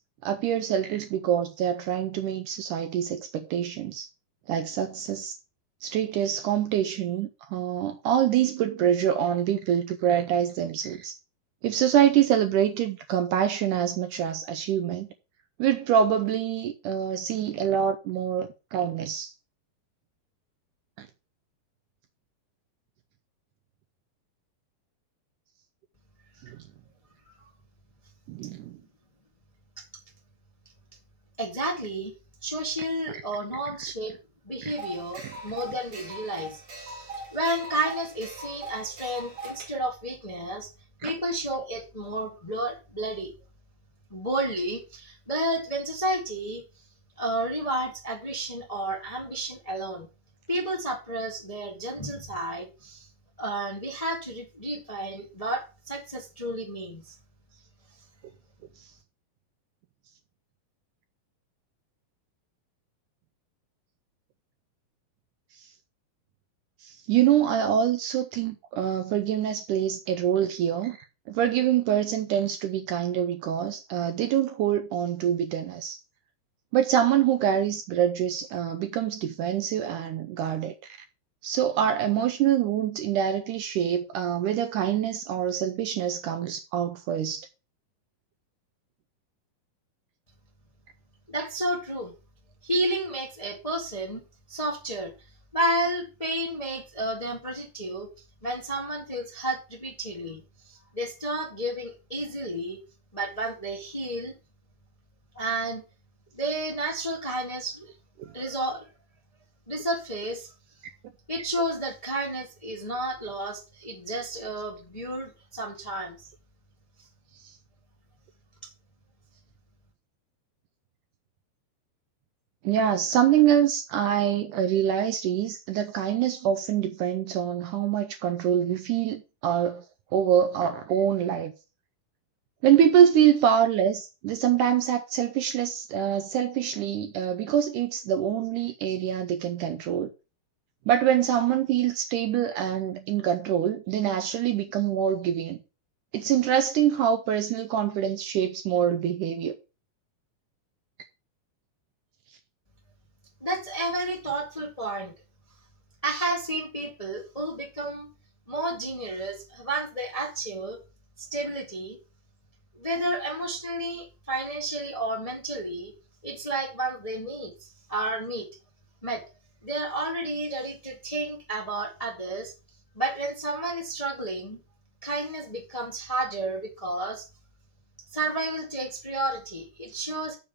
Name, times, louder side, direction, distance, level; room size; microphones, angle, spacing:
voice 1, 0.2-4.1 4.5-5.4 5.8-11.2 11.6-15.1 15.6-19.3 21.0-21.1 26.5-26.6 28.3-28.8 41.0-41.1 58.8-58.9 65.5-65.7 66.8-71.0 71.3-76.0 76.7-80.8 81.4-87.5 117.3-117.6 122.6-129.9 130.1-131.5 132.6-140.1 140.9-145.6 146.1-149.6, right 9 dB, 80° right, 1.9 m, -25 dB
voice 2, 31.4-32.1 32.4-34.2 34.4-40.7 41.0-43.3 44.1-46.6 47.2-50.1 50.5-53.1 53.4-57.1 91.3-92.1 92.6-95.1 95.5-98.1 98.4-102.8 103.1-104.3 105.3-105.8 106.3-107.9 108.3-108.9 109.7-110.5 111.3-116.3 153.4-155.1 156.0-158.1 158.5-160.8 161.2-162.0 162.7-165.9 166.2-168.5 169.0-169.3 169.6-172.5 172.9-174.6 175.0-177.3 178.1-180.3, right 1 dB, 20° left, 1.0 m, -31 dB
sound 1, 34.7-39.7, right 2 dB, 45° right, 3.9 m, -41 dB
7.0 x 6.2 x 7.0 m
omnidirectional pair, 4.2 m